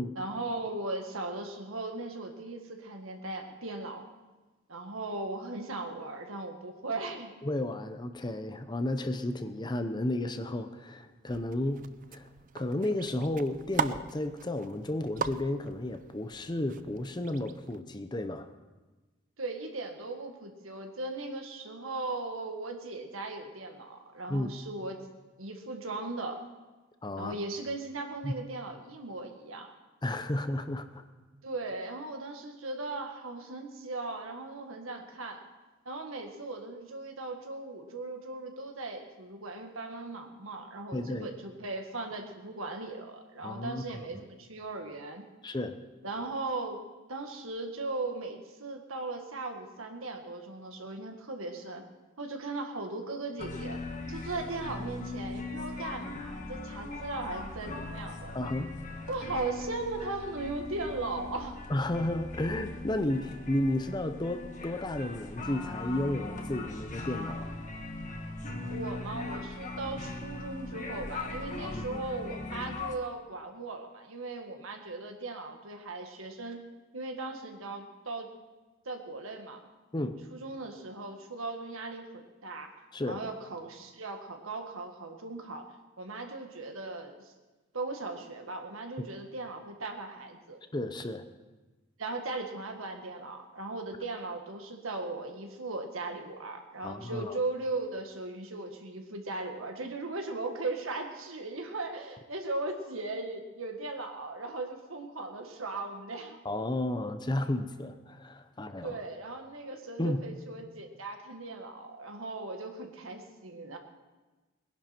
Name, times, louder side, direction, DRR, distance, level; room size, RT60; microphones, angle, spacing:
voice 1, 0.2-4.1 4.7-7.3 19.4-25.0 25.4-26.4 27.2-29.7 31.4-35.4 35.9-45.2 46.0-46.8 47.1-51.8 52.2-53.8 54.1-58.4 59.1-61.6 68.7-76.6 76.9-78.3 78.9-79.6 80.3-82.7 83.1-85.6 86.0-87.2 87.7-90.6 92.0-106.4 108.8-113.8, right 2 dB, 80° right, 4 dB, 1.7 m, -38 dB
voice 2, 7.4-12.3 12.5-18.5 24.3-24.5 27.0-27.3 28.2-28.3 30.0-31.0 40.9-41.3 43.4-44.0 45.4-45.8 58.3-58.7 61.7-67.5 71.6-72.0 79.9-80.2 82.9-83.2 90.7-91.2 96.8-97.4 106.4-109.0 110.0-110.2, left 1 dB, 20° left, 9 dB, 0.7 m, -33 dB
sound 1, 11.3-17.8, right 6 dB, 40° right, 0.4 m, -39 dB
sound 2, 53.4-73.0, left 2 dB, 35° left, 1.3 m, -40 dB
20.5 x 11.0 x 4.4 m, 1.2 s
head